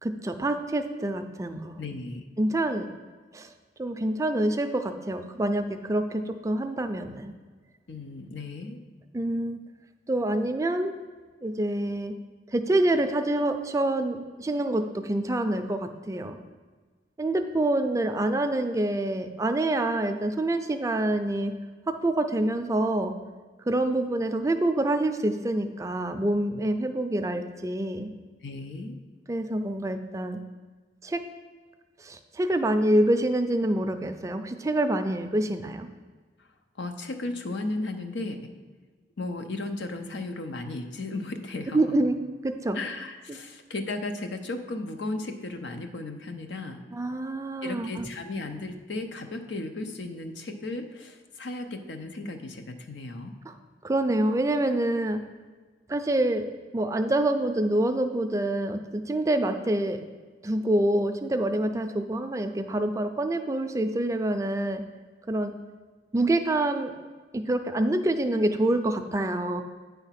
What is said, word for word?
그쵸. 팟캐스트 같은 거. 네. 괜찮 좀 괜찮으실 것 같아요. 만약에 그렇게 쪼끔 한다면은. 음 네. 음 또 아니면 이제 대체제를 찾으 셔 시는 것도 괜찮을 것 같아요. 핸드폰을 안 하는 게 안 해야 일단 수면 시간이 확보가 되면서 그런 부분에서 회복을 하실 수 있으니까 몸의 회복이랄지. 네. 그래서 뭔가 일단 책 책을 많이 읽으시는지는 모르겠어요. 혹시 책을 많이 읽으시나요? 어 책을 좋아는 하는데 뭐 이런저런 사유로 많이 읽지는 못해요. 그쵸. 게다가 제가 쪼끔 무거운 책들을 많이 보는 편이라 이렇게 아. 잠이 안 들 때 가볍게 읽을 수 있는 책을 사야겠다는 생각이 제가 드네요. 그러네요. 왜냐면은 사실 뭐 앉아서 보든 누워서 보든 어쨌든 침대맡에 두고 침대 머리맡에 두고 항상 이렇게 바로바로 꺼내 볼 수 있으려면은 그런 무게감이 그렇게 안 느껴지는 게 좋을 것 같아요.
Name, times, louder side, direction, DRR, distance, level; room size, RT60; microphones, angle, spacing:
voice 1, 0.0-1.7 2.4-2.9 3.3-3.5 3.8-7.3 9.1-9.6 10.1-10.9 11.4-12.1 12.5-16.4 17.2-21.5 21.9-23.1 23.7-28.1 29.3-30.4 31.0-31.2 32.0-35.9 41.7-42.8 46.9-48.1 53.5-53.6 53.8-55.2 55.9-56.4 56.7-60.0 60.4-64.8 65.3-65.5 66.1-66.9 67.3-69.6, right 1 dB, 20° right, 7 dB, 0.4 m, -26 dB
voice 2, 1.8-2.2 7.9-8.8 28.4-29.0 36.4-36.5 36.8-38.5 39.2-42.0 42.7-46.8 47.6-53.3, left 2 dB, 85° left, 6 dB, 0.7 m, -35 dB
8.9 x 3.5 x 5.8 m, 1.4 s
head